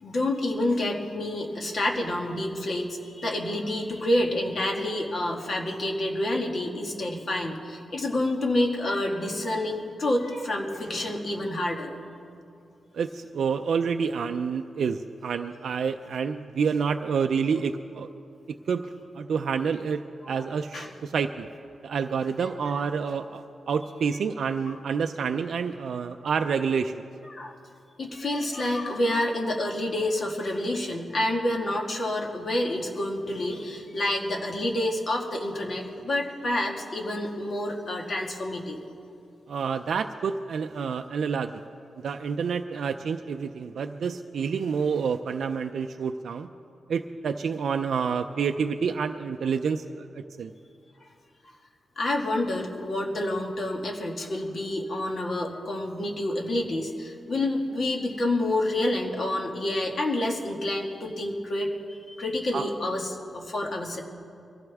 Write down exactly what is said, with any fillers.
Don't even get me started on deepfakes. The ability to create entirely uh, fabricated reality is terrifying. It's going to make uh, discerning truth from fiction even harder. It's uh, already and is and I and we are not uh, really equ- uh, equipped to handle it as a sh- society. The algorithm are uh, outspacing and understanding and uh, our regulations. It feels like we are in the early days of revolution and we are not sure where it's going to lead, like the early days of the internet, but perhaps even more uh, transformative. Uh, that's good an uh, analogy. The internet uh, changed everything, but this feeling more uh, fundamental short sound. It touching on uh, creativity and intelligence itself. I wonder what the long term effects will be on our cognitive abilities. Will we become more reliant on A I and less inclined to think crit- critically Uh, ours- for ourselves?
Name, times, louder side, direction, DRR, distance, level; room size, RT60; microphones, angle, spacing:
voice 1, 0.0-11.9 20.7-20.9 22.8-22.9 27.3-27.6 28.0-38.8 52.0-61.7 62.1-64.0, left 1 dB, 45° left, 1 dB, 1.8 m, -28 dB
voice 2, 12.9-18.1 18.5-21.5 21.8-27.0 39.5-41.6 42.0-46.5 46.9-49.9 50.1-50.5 62.5-62.7, right 6 dB, 70° right, 6 dB, 0.4 m, -28 dB
23.5 x 15.0 x 3.6 m, 2.5 s
wide cardioid pair, 135°, 0 cm